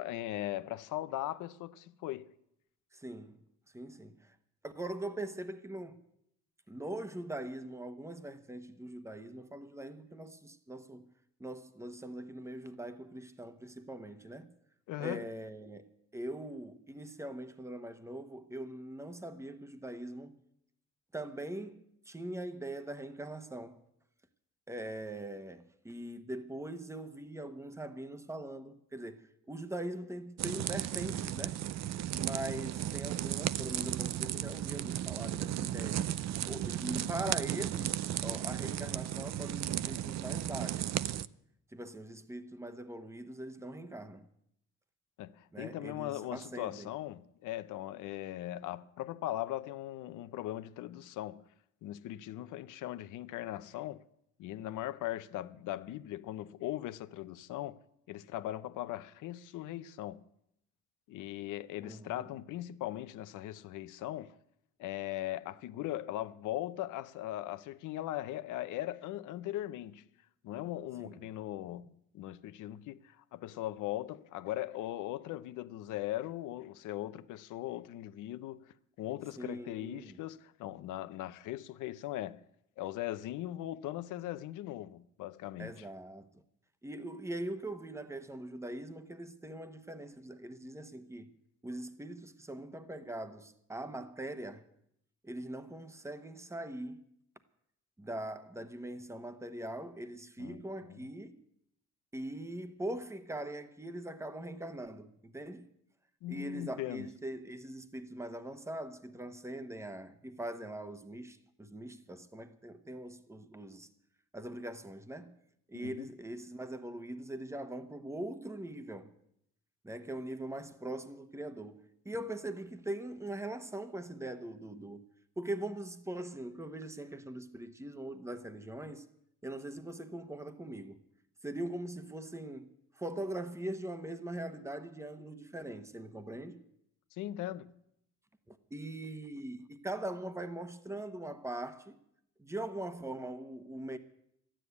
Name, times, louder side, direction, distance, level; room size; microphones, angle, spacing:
voice 1, 0.0-2.3 14.9-15.3 45.2-51.5 51.8-54.0 54.4-57.8 58.1-60.2 61.1-64.4 64.8-70.1 70.4-82.4 82.8-85.8 100.4-101.0 106.2-107.1 115.7-116.0 137.1-137.7, left 14 dB, 90° left, 0.7 m, -39 dB
voice 2, 2.9-3.4 3.7-4.3 4.6-6.0 6.7-11.0 11.4-14.5 15.0-20.4 21.1-23.8 24.7-31.6 32.1-36.2 36.4-40.9 41.7-44.2 45.5-46.9 61.8-62.2 71.0-71.2 79.4-80.2 85.6-86.3 86.8-91.3 91.6-94.7 95.2-97.0 98.0-101.4 102.1-105.7 106.3-113.9 114.3-115.4 115.7-119.1 119.8-125.0 125.4-129.1 129.4-131.0 131.4-132.7 133.0-136.6 138.5-142.0 142.4-144.0, right 1 dB, 10° right, 1.2 m, -42 dB
sound 1, 30.4-41.3, right 12 dB, 65° right, 0.5 m, -35 dB
13.0 x 10.0 x 8.1 m
cardioid pair, 90°, 30 cm